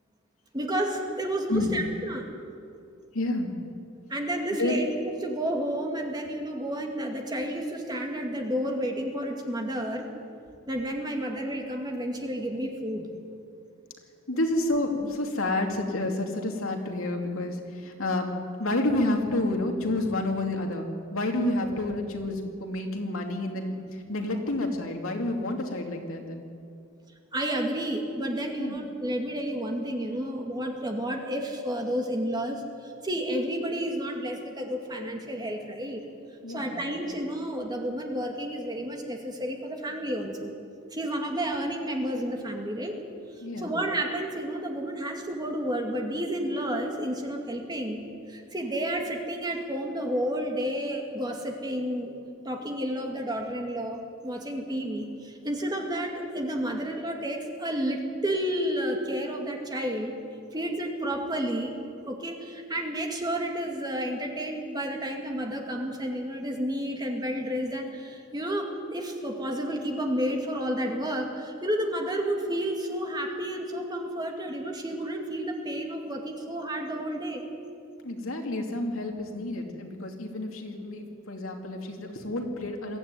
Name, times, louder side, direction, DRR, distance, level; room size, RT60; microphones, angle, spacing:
voice 1, 0.5-2.3 4.1-10.1 10.7-13.1 27.3-36.0 36.5-40.5 40.9-42.9 43.6-48.0 48.3-52.2 52.4-60.1 60.5-61.7 62.0-77.4, right 1 dB, 20° right, 2 dB, 2.3 m, -31 dB
voice 2, 3.1-3.6 4.6-4.8 14.3-18.3 18.6-26.4 28.6-28.8 36.4-37.2 43.4-43.8 78.0-83.0, left 2 dB, 75° left, 2 dB, 2.6 m, -29 dB
22.0 x 14.0 x 9.7 m, 2.4 s
head